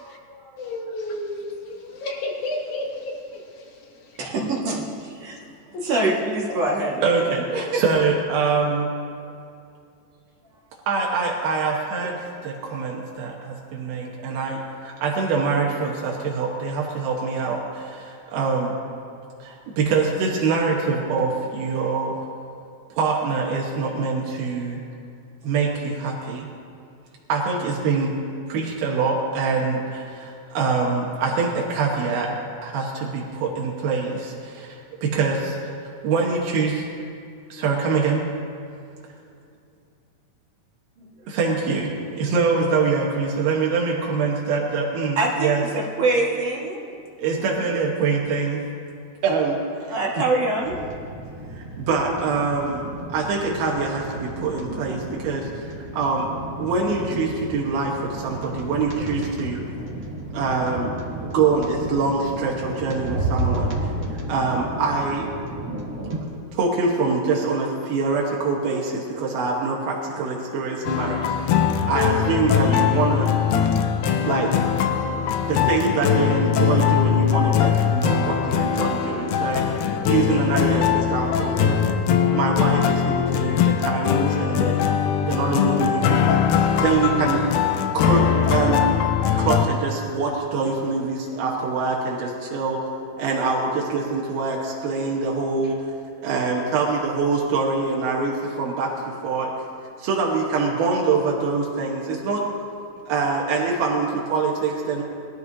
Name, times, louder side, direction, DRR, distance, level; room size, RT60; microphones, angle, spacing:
voice 1, 0.6-4.2 5.7-5.9, left 2 dB, 60° left, 0 dB, 2.5 m, -32 dB
voice 2, 4.2-5.4 5.8-7.8 12.0-12.1 41.0-41.1 45.2-46.8 47.4-47.8 49.9-50.8 59.7-59.8 73.9-74.2, right 2 dB, 55° right, -3 dB, 2.5 m, -25 dB
voice 3, 7.0-8.9 10.9-12.2 12.4-18.7 19.4-22.2 22.9-24.8 25.4-26.5 27.3-28.2 28.5-32.3 32.6-36.8 37.5-38.2 41.3-45.6 47.2-48.6 49.2-49.6 51.6-52.9 53.1-55.6 55.9-56.3 56.6-59.6 60.3-63.8 64.3-65.3 66.5-71.3 71.9-73.3 74.2-74.5 75.0-75.2 75.5-79.6 80.0-81.9 82.3-84.8 85.2-86.3 86.8-87.4 87.9-88.8 89.4-92.8 93.2-95.8 96.2-99.5 100.0-102.4 103.1-105.0, right 4 dB, 85° right, -2 dB, 3.0 m, -24 dB
sound 1, 50.6-66.2, right 2 dB, 35° right, 1.3 m, -32 dB
sound 2, 70.9-89.7, left 8 dB, 80° left, 1.9 m, -21 dB
21.0 x 12.5 x 2.7 m, 2.5 s
omnidirectional pair, 4.2 m